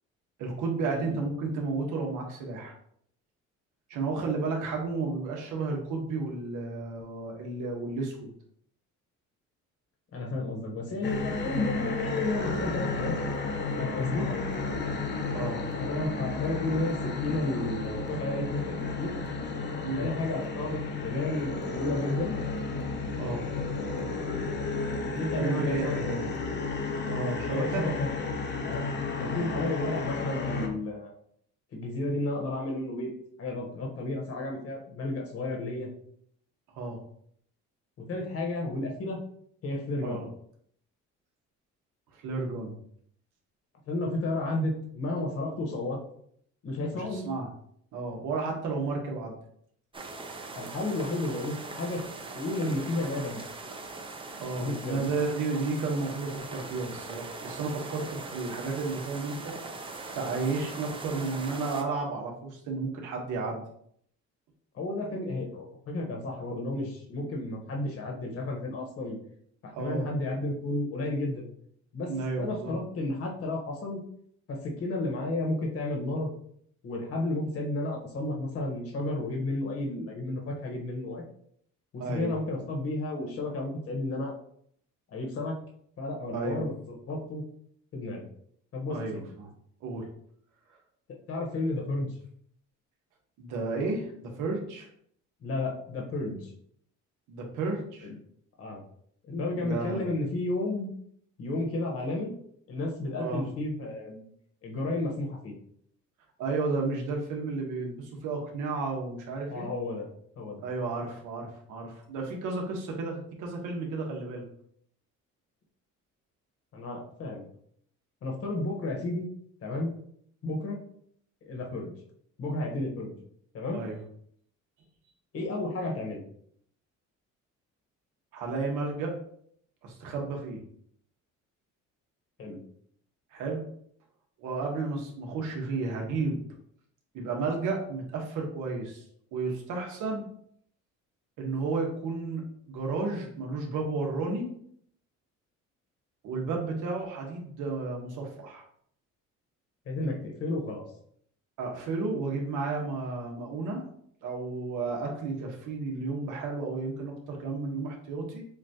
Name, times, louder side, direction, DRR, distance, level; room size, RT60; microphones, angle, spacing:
voice 1, 0.4-2.7 3.9-8.3 14.2-14.4 15.3-15.6 19.8-20.1 23.2-23.5 25.4-26.3 27.1-27.8 36.8-37.0 40.0-40.2 42.1-42.8 46.9-47.5 47.9-49.4 54.4-59.6 60.1-63.6 69.7-70.1 72.1-72.7 82.0-82.3 86.3-86.6 88.9-89.5 89.8-90.1 93.4-94.9 97.3-98.1 99.6-100.0 103.1-103.5 106.4-109.7 110.6-114.4 123.7-124.0 128.3-129.1 129.8-130.6 133.3-133.7 134.4-136.4 137.1-139.0 139.3-140.3 141.4-144.5 146.2-148.6 151.6-153.9 154.2-158.4, right 3 dB, 85° right, 0 dB, 1.3 m, -32 dB
voice 2, 10.1-13.2 13.8-14.3 15.8-19.1 20.0-22.4 25.1-25.9 27.5-28.1 28.6-28.8 29.2-31.1 31.7-33.1 33.4-35.9 38.1-39.2 39.6-40.2 43.9-46.0 46.6-47.3 50.5-52.0 52.3-53.5 54.6-55.1 64.7-69.2 69.6-71.5 71.9-72.1 72.4-74.0 74.5-76.3 76.8-81.2 81.9-84.3 85.1-85.6 86.0-87.4 87.9-88.2 88.7-89.2 91.3-92.1 95.4-96.5 98.0-98.1 98.6-98.8 99.3-100.9 101.4-102.3 102.7-104.3 104.6-105.5 109.5-110.1 110.4-110.6 116.7-117.4 118.2-119.2 119.6-119.9 120.4-120.8 121.5-121.9 122.4-123.1 123.5-123.8 125.3-126.2 132.4-132.6 149.8-150.9, left 2 dB, 50° left, 0 dB, 1.3 m, -32 dB
sound 1, 11.0-30.7, left 3 dB, 35° left, 0.8 m, -32 dB
sound 2, 49.9-61.8, right 3 dB, 15° right, 0.5 m, -41 dB
7.1 x 2.4 x 2.9 m, 0.66 s
cardioid pair, 135°, 30 cm